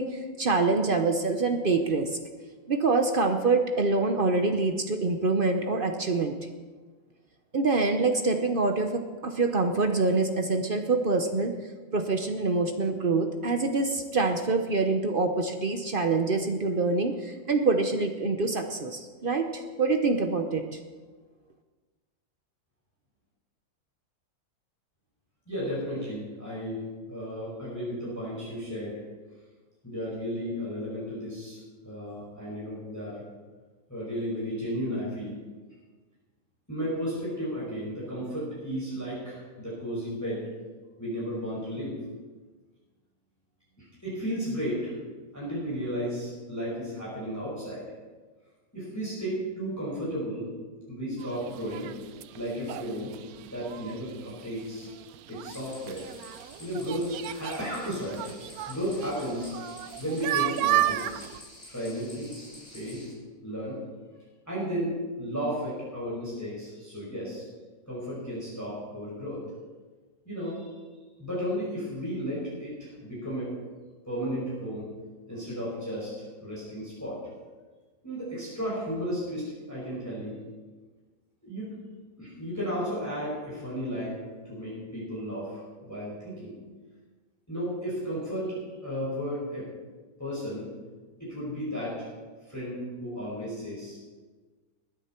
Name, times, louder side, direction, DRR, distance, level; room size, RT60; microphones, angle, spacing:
voice 1, 0.0-2.1 2.7-6.3 7.5-11.5 11.9-20.6, right 3 dB, 60° right, 6 dB, 0.5 m, -25 dB
voice 2, 25.5-26.8 27.1-29.0 29.8-33.2 33.9-35.4 36.7-40.4 41.0-42.0 43.8-45.0 45.3-47.8 48.7-50.5 50.9-51.9 52.3-53.1 53.4-54.9 55.3-56.0 56.6-58.2 58.7-59.5 60.0-61.3 61.7-62.5 62.7-63.0 63.4-63.8 64.5-67.4 67.9-69.4 70.3-70.8 71.2-73.5 74.1-74.9 75.3-76.1 76.4-77.2 78.0-80.4 81.4-81.7 82.2-84.2 84.5-86.6 87.5-89.7 90.2-90.7 91.2-92.1 92.5-94.0, equal, 10° left, -8 dB, 5.3 m, -34 dB
sound 1, 51.2-61.4, right 13 dB, 90° right, 0.8 m, -33 dB
sound 2, 55.4-63.1, left 1 dB, 30° left, 4.5 m, -50 dB
20.0 x 10.0 x 4.4 m, 1.4 s
omnidirectional pair, 2.1 m